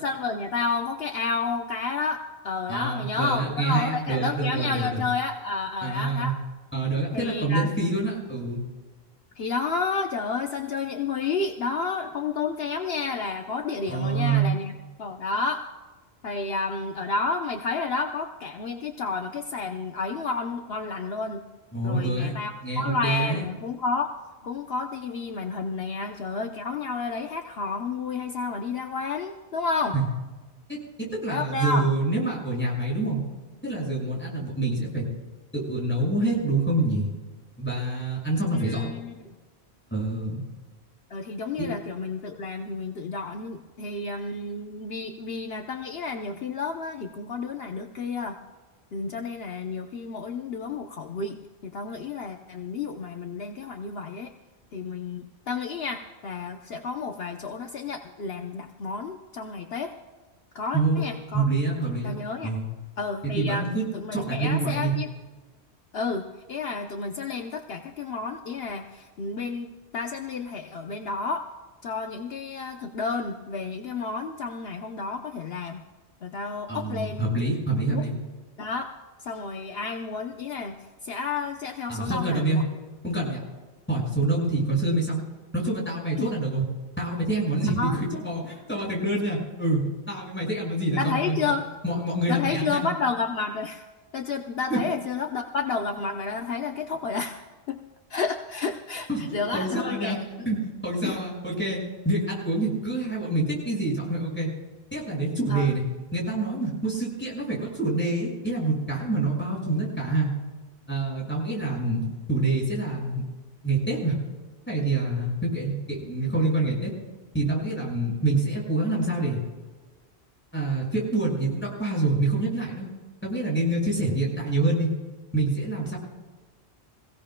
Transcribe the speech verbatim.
Sân vườn nhà tao có cái ao cá đó, ờ đó, à, mày nhớ không? Nó hồi cả lớp kéo nhau vô chơi á, ờ ờ đó đó. Ờ đấy, thế là tổng miễn phí luôn á. Ừ. Thì đó, trời ơi, sân chơi miễn phí, đó, không tốn kém nha, là có địa điểm rồi nha, là ở đó. Thì um, ở đó mày thấy rồi đó, có cả nguyên cái tròi mà cái sàn ấy ngon ngon lành luôn. Ồ, rồi nhà tao có loa, cũng có cũng có tivi màn hình nè, trời ơi, kéo nhau ra đấy hát hò không vui hay sao mà đi ra quán, đúng không? Thế, thế tức là giờ nếu mà ở nhà máy đúng không? Tức là giờ món ăn là bọn mình sẽ phải tự nấu hết đúng không nhỉ? Và ăn xong là phải dọn. Ờ. Ờ, thì giống như là kiểu mình tự làm thì mình tự dọn, thì um, vì vì là ta nghĩ là nhiều khi lớp á, thì cũng có đứa này đứa kia, cho nên là nhiều khi mỗi đứa một khẩu vị, thì tao nghĩ là ví dụ mà mình lên kế hoạch như vậy ấy, thì mình tao nghĩ nha là sẽ có một vài chỗ nó sẽ nhận làm đặt món trong ngày Tết, có ừ, nha, có hợp lý, hợp lý. Tao nhớ nha. Ừ, ừ thì, thì uh, tụi mình sẽ sẽ ừ ý là tụi mình sẽ lên tất cả các cái món, ý là bên ta sẽ liên hệ ở bên đó cho những cái thực đơn về những cái món trong ngày hôm đó có thể làm, rồi tao up ờ, lên hợp lý hợp lý hợp lý đó, xong rồi ai muốn, ý là sẽ sẽ theo số à, đông. Không cần đâu, không cần ạ, hỏi số đông thì có sơ mới xong, nói chung là tao mày chốt là được rồi, tao mày thích ăn món gì thì cho cho vào thực đơn nha. Ừ, tao mày thích ăn món gì là ta thấy chưa, mọi mọi người ta thấy chưa, bắt đầu gặp mặt rồi, ta chưa ta thấy là chưa bắt đầu bắt đầu gặp mặt rồi, ta thấy là kết thúc rồi đó. Được á, không sao nha, không sao, ok, việc ăn uống thì cứ hai bọn mình thích cái gì chọn rồi, ok. Tiếp là đến chủ à. đề này, người ta nói mà một sự kiện nó phải có chủ đề, ý là một cái mà nó bao trùm tất cả. À, tao nghĩ là chủ đề sẽ là ngày Tết mà, này thì sự kiện, kiện không liên quan ngày Tết, thì tao nghĩ là mình sẽ cố gắng làm sao để à, chuyện buồn thì cũng đã qua rồi, mình không nhắc lại nữa. Tao nghĩ là nên chia sẻ hiện tại nhiều hơn đi, mình sẽ làm sao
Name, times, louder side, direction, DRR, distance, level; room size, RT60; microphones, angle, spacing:
voice 1, 0.0-6.3 7.1-7.7 9.4-14.7 15.0-15.6 16.2-21.4 21.8-24.1 24.4-29.9 31.3-31.9 38.5-39.3 41.1-48.4 48.9-51.4 51.6-54.3 54.7-59.9 60.5-61.5 62.0-62.5 63.0-63.6 63.9-65.1 65.9-71.4 71.8-75.8 76.2-77.4 77.9-78.1 78.6-78.9 79.2-80.8 81.0-82.8 86.2-86.3 87.7-88.0 91.0-91.7 92.3-93.9 94.1-97.8 98.1-100.2 101.0-101.2 105.5-105.7, left 4 dB, 65° left, 4 dB, 1.1 m, -31 dB
voice 2, 2.7-5.0 5.8-6.3 6.7-8.6 13.9-14.5 21.7-22.3 22.6-23.4 29.9-30.0 30.7-33.2 33.6-35.0 35.5-37.1 37.6-38.9 39.9-40.4 41.6-41.7 60.7-61.0 61.3-62.1 62.4-62.6 63.3-63.8 64.1-64.9 76.7-78.2 81.9-82.6 83.0-83.4 83.9-85.2 85.5-86.6 87.0-91.4 91.8-92.9 94.7-94.8 99.1-100.2 100.4-104.5 104.9-105.8 106.1-110.3 110.9-112.0 112.3-113.2 113.6-114.1 114.7-116.9 117.3-119.4 120.5-122.9 123.2-124.9 125.3-126.0, right 2 dB, 10° left, -3 dB, 6.0 m, -26 dB
27.0 x 16.5 x 2.3 m, 1.3 s
omnidirectional pair, 1.1 m